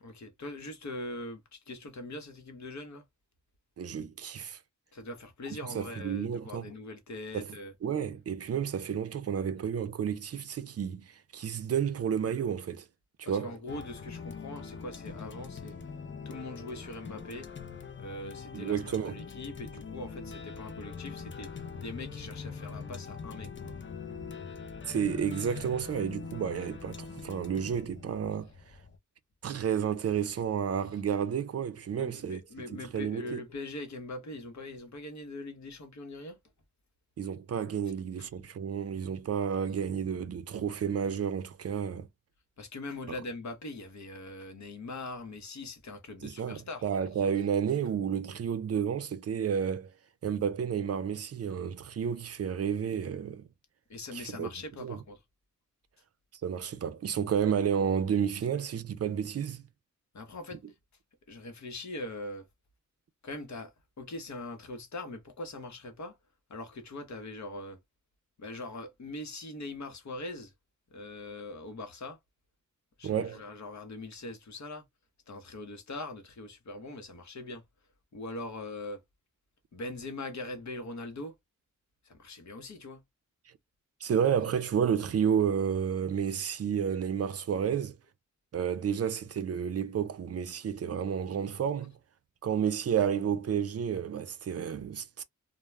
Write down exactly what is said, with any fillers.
Ok. Toi, juste, euh, petite question, t'aimes bien cette équipe de jeunes là? Je kiffe. Ça doit faire En plaisir plus, en ça vrai fait euh, de voir des longtemps. nouvelles Ça têtes. fait- euh. Ouais, et puis même, ça fait longtemps qu'on n'avait pas eu un collectif, tu sais, qui, qui se donne pour le maillot, en fait. Tu Parce qu'en vois? gros, de ce que je comprends, c'est quoi? C'est avant, c'est tout le monde jouait sur Mbappé. Euh, c'était la star de Exactement. l'équipe et du coup, en fait, c'était pas un collectif, c'était des mecs qui cherchaient à faire la passe à un mec, quoi. C'est exactement ça. Et du coup, bah, il y avait pas trop... enfin, le jeu était pas très intéressant à regarder, quoi. Et puis même, Mais, c'est- mais, mais, c'était mais très P- le, le limité. P S G avec Mbappé, ils ont pas, ils ont pas gagné de Ligue des Champions ni rien? Ils n'ont pas gagné de Ligue des Champions, ils n'ont pas gagné de, de trophée majeur, en tout cas. Parce que même au-delà d'Mbappé, il y avait euh, Neymar, Messi, c'était un club de C'est ça. superstars. T'as, t'as une année où le trio de devant, c'était euh, Mbappé, Neymar, Messi. Un trio qui fait rêver. euh, Et ça, qui mais fait ça rêver marchait tout pas le par monde. contre. Ça marchait pas. Ils sont quand même allés en demi-finale, si je dis pas de bêtises. Après, en fait, je réfléchis, euh, quand même, t'as. Ok, c'est un trio de stars, mais pourquoi ça marcherait pas? Alors que tu vois, t'avais genre, euh, bah, genre euh, Messi, Neymar, Suarez euh, au Barça. Je sais- Ouais. je- Genre vers deux mille seize, tout ça là. C'était un trio de stars, de trio super bon, mais ça marchait bien. Ou alors euh, Benzema, Gareth Bale, Ronaldo. Ça marchait bien aussi, tu vois. C'est vrai, après, tu vois, le trio euh, Messi, euh, Neymar, Suarez, euh, déjà, c'était le- l'époque où Messi était vraiment en grande forme. Quand Messi est arrivé au P S G, euh, bah, c'était euh,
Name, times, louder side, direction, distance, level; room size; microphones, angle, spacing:
voice 1, 0.0-3.0 4.9-7.7 13.2-15.8 16.2-17.5 18.0-23.5 32.0-36.4 42.6-46.8 53.9-55.2 60.1-60.6 61.3-62.5 63.2-66.2 66.5-67.8 68.4-70.5 70.9-72.2 73.0-74.8 75.3-77.6 78.1-79.0 79.7-81.3 82.0-83.0, left 2 dB, 60° left, 0.8 m, -42 dB
voice 2, 3.8-4.6 5.7-6.7 7.3-7.5 7.8-12.9 13.2-13.6 18.5-19.3 24.8-28.8 29.4-32.4 32.7-33.4 37.2-42.1 46.2-49.9 50.2-53.5 54.1-54.5 54.8-55.0 56.4-59.6 73.0-73.4 84.0-88.0 88.5-92.0 92.4-95.2, right 8 dB, 50° right, 0.4 m, -31 dB
sound 1, 13.7-29.0, left 5 dB, 40° left, 0.5 m, -43 dB
2.2 x 2.0 x 3.1 m
cardioid pair, 70°, 31 cm